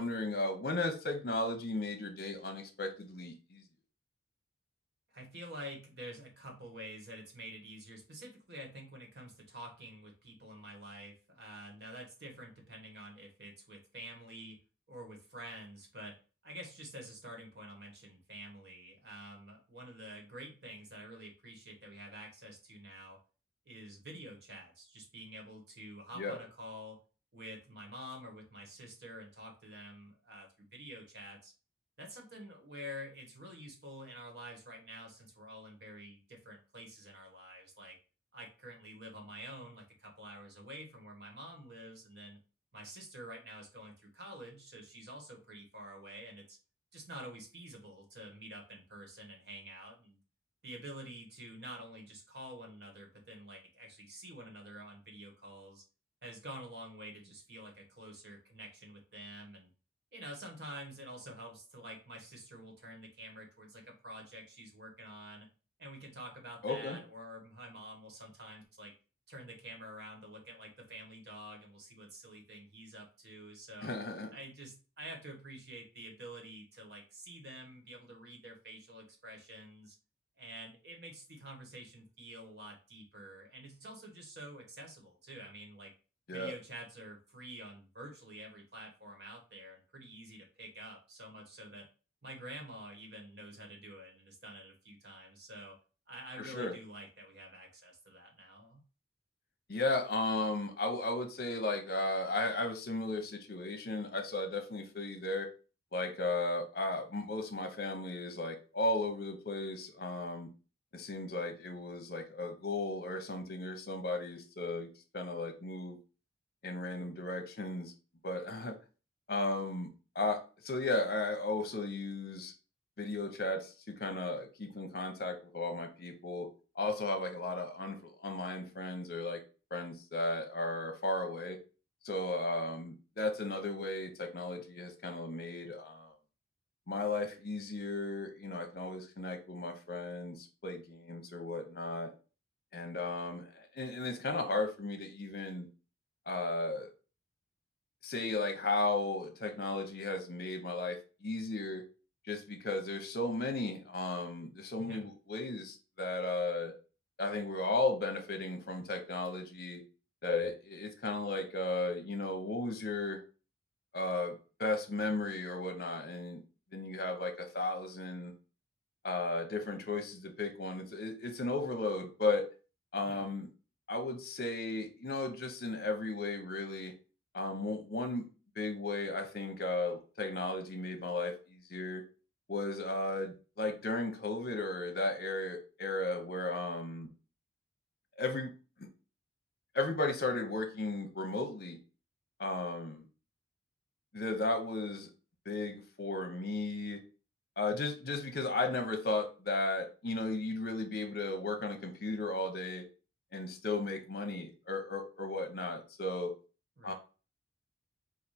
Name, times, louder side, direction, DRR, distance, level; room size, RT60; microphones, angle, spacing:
voice 1, 0.0-3.6 26.2-26.4 66.6-67.0 73.8-74.3 86.3-86.5 96.4-96.7 99.7-105.5 105.9-110.5 110.9-114.9 115.1-116.0 116.6-117.9 118.2-118.7 119.3-119.9 120.1-122.5 123.0-126.5 126.8-129.4 129.7-131.6 132.0-136.1 136.9-142.1 142.7-145.7 146.3-146.9 148.0-151.8 152.3-156.7 157.2-159.8 160.2-163.2 163.9-164.3 164.6-166.4 166.7-168.3 169.0-172.4 172.9-173.5 173.9-176.9 177.3-178.3 178.6-182.0 182.5-187.1 188.2-188.5 188.8-188.9 189.7-191.8 192.4-193.0 194.1-195.1 195.5-197.0 197.6-202.8 203.3-206.3 206.8-206.9, left 2 dB, 55° left, 5 dB, 0.8 m, -35 dB
voice 2, 5.1-14.6 14.9-16.2 16.4-23.2 23.6-27.0 27.3-31.5 32.0-38.0 38.3-42.4 42.7-46.6 46.9-50.2 50.6-55.8 56.2-59.7 60.1-65.5 65.8-68.9 69.3-73.9 74.3-80.0 80.4-85.9 86.3-91.9 92.2-95.7 96.1-98.8 154.8-155.1 173.0-173.3 206.8-206.9, right 1 dB, 60° right, 2 dB, 1.4 m, -48 dB
4.9 x 2.5 x 4.1 m, 0.34 s
head